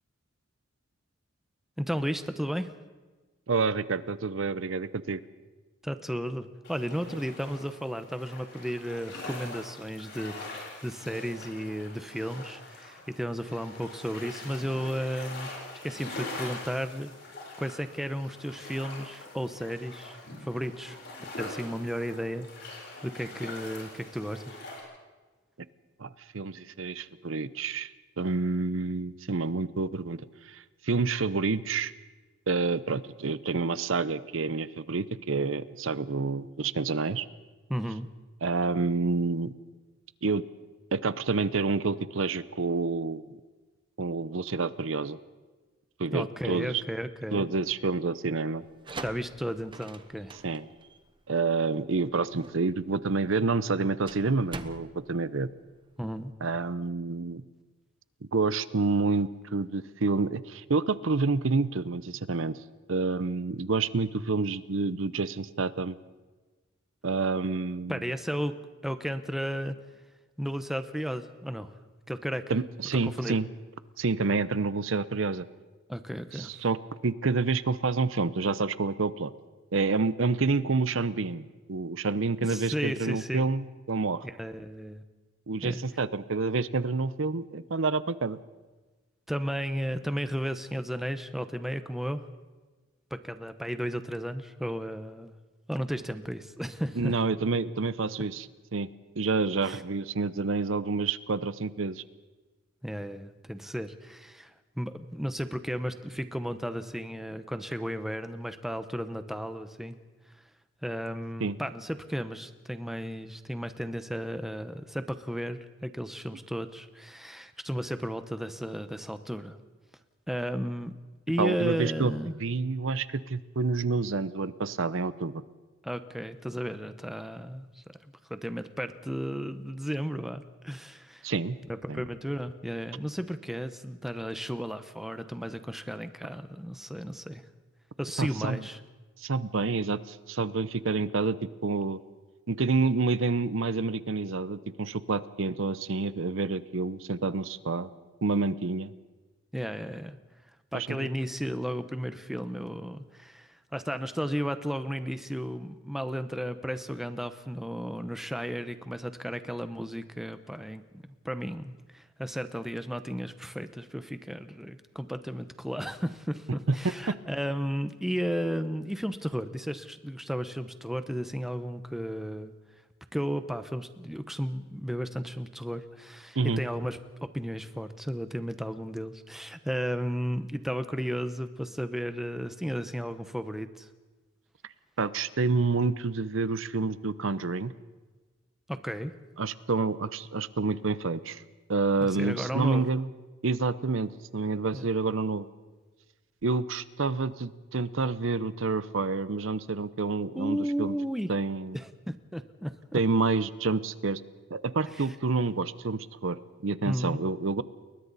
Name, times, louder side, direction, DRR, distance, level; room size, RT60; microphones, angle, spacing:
voice 1, 1.8-2.7 5.8-15.5 15.8-17.1 17.6-22.5 23.0-24.6 37.7-38.1 46.1-47.4 49.0-50.3 56.0-56.3 67.9-68.5 68.8-69.7 70.4-71.7 72.1-72.6 73.0-73.4 75.9-76.5 82.5-83.5 84.2-85.0 85.6-85.8 89.3-92.2 93.1-95.3 95.7-97.1 99.6-99.8 102.8-104.5 104.8-110.0 110.8-119.6 120.3-120.9 121.3-122.3 125.8-127.8 128.3-131.3 131.7-137.4 138.0-138.8 149.5-150.2 150.7-172.5 173.1-183.9 188.7-189.1 192.0-192.9 194.7-194.9 200.3-201.3 201.7-203.0 205.0-205.1 206.9-207.2, equal, ahead, 9 dB, 0.9 m, -34 dB
voice 2, 3.5-5.2 26.0-30.2 30.4-31.9 32.5-37.3 38.4-39.5 40.2-40.4 40.9-43.2 44.0-45.2 46.0-46.8 47.3-48.6 50.4-50.7 51.3-55.5 56.4-57.4 58.3-62.6 62.9-66.0 67.0-68.0 72.5-73.5 74.0-75.5 76.3-79.3 79.7-84.2 85.5-88.4 97.0-98.5 98.7-98.9 99.2-102.0 111.4-111.6 121.4-122.1 122.4-125.4 131.2-131.6 131.9-132.0 138.2-138.6 139.2-142.0 142.5-147.9 148.2-148.9 150.7-151.1 167.1-167.2 176.4-176.6 185.0-187.7 189.4-191.4 191.7-193.1 193.4-195.5 196.4-200.9 201.3-201.8 202.9-204.2 204.5-207.6, right 4 dB, 75° right, 16 dB, 0.8 m, -28 dB
sound 1, 6.6-24.8, left 2 dB, 60° left, 8.0 m, -43 dB
sound 2, 48.6-56.2, right 2 dB, 25° right, 0.9 m, -45 dB
29.5 x 21.5 x 4.1 m, 1.3 s
head